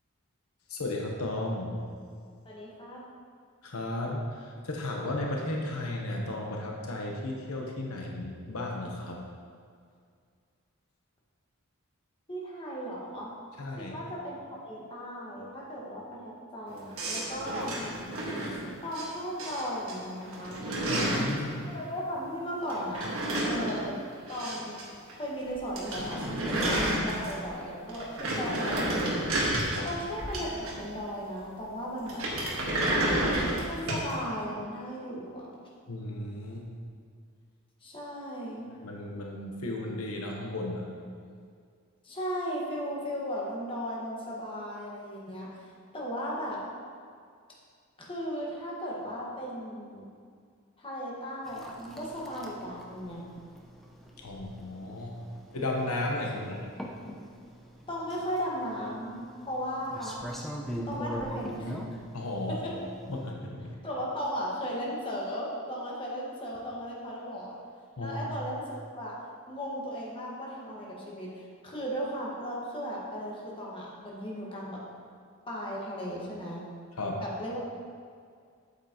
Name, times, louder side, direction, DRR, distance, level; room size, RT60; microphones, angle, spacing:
voice 1, 0.7-1.7 3.6-9.2 13.6-13.9 20.9-21.7 29.7-29.9 35.9-36.6 38.8-40.9 54.2-55.1 55.5-56.7 62.1-62.6 63.1-63.8 68.0-68.2 77.0-77.2, left 1 dB, 80° left, 0 dB, 1.0 m, -34 dB
voice 2, 2.4-3.0 12.3-13.3 13.8-17.7 18.8-20.6 21.7-23.1 23.5-23.9 24.3-24.8 25.2-29.3 29.8-32.2 33.6-35.5 37.8-38.6 42.0-45.6 45.9-46.6 48.0-50.1 50.8-53.3 57.9-60.2 60.9-61.7 62.5-62.7 63.8-67.5 68.0-69.1 69.5-74.8 75.5-76.6 77.2-77.6, equal, 25° left, -5 dB, 1.4 m, -36 dB
sound 1, 17.0-19.1 19.4-19.9 20.2-21.4 22.7-24.8 25.1-25.2 25.5-25.6 25.8-27.5 27.9-31.0 32.1-34.1, right 1 dB, 70° right, 1.5 m, -30 dB
sound 2, 51.5-63.3, equal, ahead, 0.6 m, -41 dB
8.1 x 7.9 x 2.9 m, 2.2 s
head